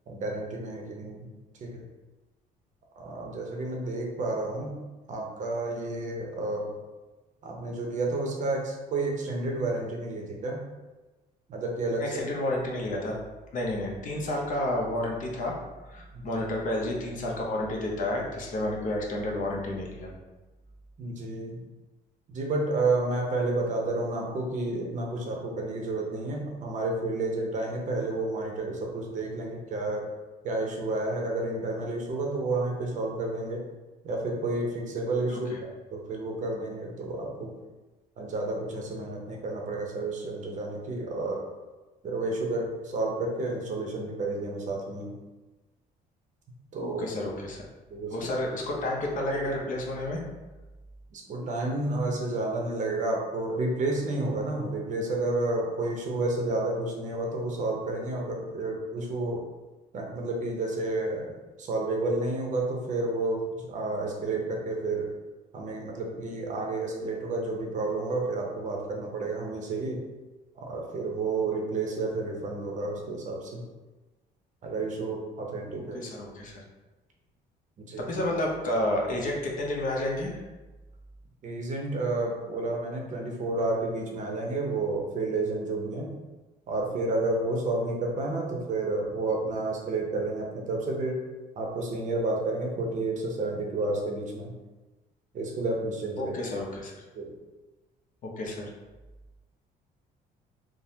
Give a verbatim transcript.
Guarantee नहीं कि नहीं, ठीक है। अ, जैसे कि मैं देख पा रहा हूँ आपका ये अ, आपने जो लिया था उसका एक्स, कोई एक्सटेंडेड वारंटी नहीं ली थी क्या, मतलब कि अलग से? एक्सटेंडेड वारंटी नहीं लिया था। नहीं नहीं नहीं, तीन साल का वारंटी था। मॉनिटर पे एलजी तीन साल का वारंटी देता है, तो इसलिए मैंने कोई एक्सटेंडेड वारंटी नहीं लिया। जी जी, बट मैं पहले बता दे रहा हूँ आपको कि इतना कुछ आपको करने की ज़रूरत नहीं है। हमारे फील्ड एजेंट आएंगे, पहले वो मॉनिटर पे सब कुछ देख लेंगे, क्या क्या इशू आया है। अगर इंटरनल इशू होगा तो वो वहाँ पे सॉल्व कर देंगे, या फिर कोई फिक्सेबल इशू ओके। होगा तो फिर वो कर देंगे। तो आपको ज़्यादा कुछ ऐसे मेहनत नहीं करना पड़ेगा सर्विस सेंटर जाने की, और फिर वो इशू कर सॉल्व करके इंस्टॉलेशन भी कर ही देंगे साथ में ही। तो ओके सर, ओके सर। वो सर, इसको टाइम कितना लगेगा रिप्लेस होने में? इसको टाइम वैसे ज़्यादा नहीं लगेगा, आपको रिप्लेस नहीं होगा ना। रिप्लेस अगर कोई इशू वैसे ज़्यादा कुछ नहीं होगा तो वो सॉल्व करेंगे। अगर इशू मतलब कि जैसे सॉल्वेबल नहीं होगा तो फिर वो एस्केलेट करके फिर हमें, मतलब कि आगे एस्केलेट होगा, जो भी प्रॉब्लम होगा फिर आपको बात करना पड़ेगा हमें से ही, और फिर वो रिप्लेस या फिर रिफंड होगा उसके हिसाब से, अगर इशू ऑथेंटिक है। Okay sir, okay sir. जी। तभी सर, मतलब एजेंट कितने दिन में आ जाएंगे? एजेंट बोला मैंने ट्वेंटी फोर आवर के बीच में आ जाएंगे वो फील्ड एजेंट जो भी हैं। और फिर अगर वो सॉल्व नहीं कर पाए ना तो फिर वो अपना एस्केलेट कर लेंगे अपनी तरफ से, फिर आपको सीनियर बात करेंगे फोर्टी एट से सेवेंटी टू आवर्स के बीच में। इसके लिए आप निश्चिंत ओके सर, ओके सर। रहिए। Okay sir.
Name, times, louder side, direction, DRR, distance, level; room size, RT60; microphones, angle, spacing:
voice 1, 0.1-1.3 1.6-1.8 3.0-4.7 5.1-6.7 7.4-10.6 11.5-12.1 16.1-16.4 21.0-21.6 22.3-30.1 30.4-33.6 34.0-37.5 38.2-41.4 42.0-45.1 46.7-47.0 47.9-48.2 51.1-59.4 59.9-65.1 65.5-70.0 70.6-73.6 74.6-76.0 77.8-78.1 81.4-86.1 86.7-91.2 91.6-94.5 95.3-96.4 97.1-97.3, right 2 dB, 45° right, 0 dB, 0.6 m, -30 dB
voice 2, 12.0-13.2 13.5-15.5 15.9-20.1 35.3-35.4 46.8-47.6 48.1-50.2 75.8-76.5 78.0-80.4 96.2-96.9 98.2-98.7, left 1 dB, 50° left, -1 dB, 0.7 m, -30 dB
3.3 x 2.0 x 2.7 m, 1.2 s
cardioid pair, 110°, 17 cm